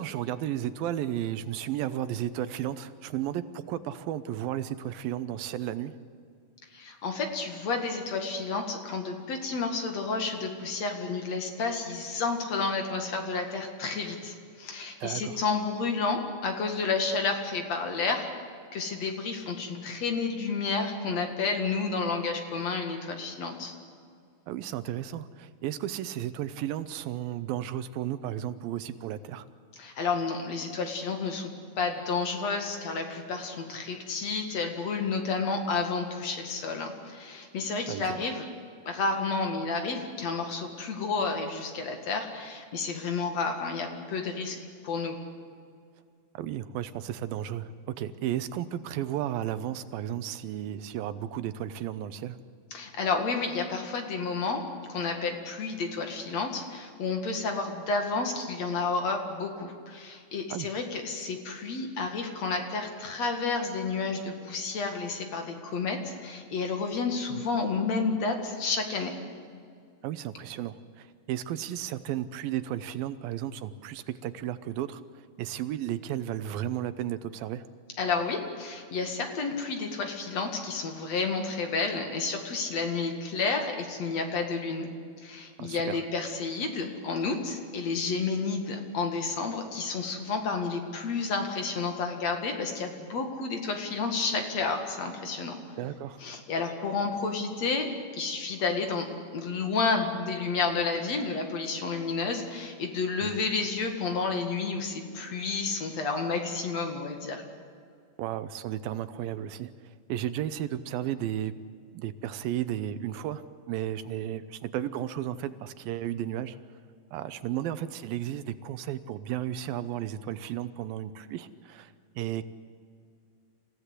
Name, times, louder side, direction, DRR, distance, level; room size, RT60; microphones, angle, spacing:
voice 1, 0.0-5.9 15.0-15.4 24.5-29.5 37.9-38.3 46.3-52.4 60.5-60.7 67.4-67.5 70.0-75.0 75.4-77.6 85.6-86.0 95.8-96.2 103.2-103.3 108.2-109.7 110.1-111.5 111.9-113.4 113.7-116.6 117.1-122.4, right 11 dB, 90° right, 13 dB, 2.7 m, -33 dB
voice 2, 6.7-18.3 18.7-23.7 29.8-31.5 31.8-38.5 38.9-44.6 44.8-45.2 52.7-69.1 78.0-84.9 85.2-95.6 96.2-99.1 99.3-107.4, left 4 dB, 55° left, 4 dB, 3.0 m, -31 dB
28.0 x 16.0 x 8.2 m, 2.2 s
omnidirectional pair, 4.0 m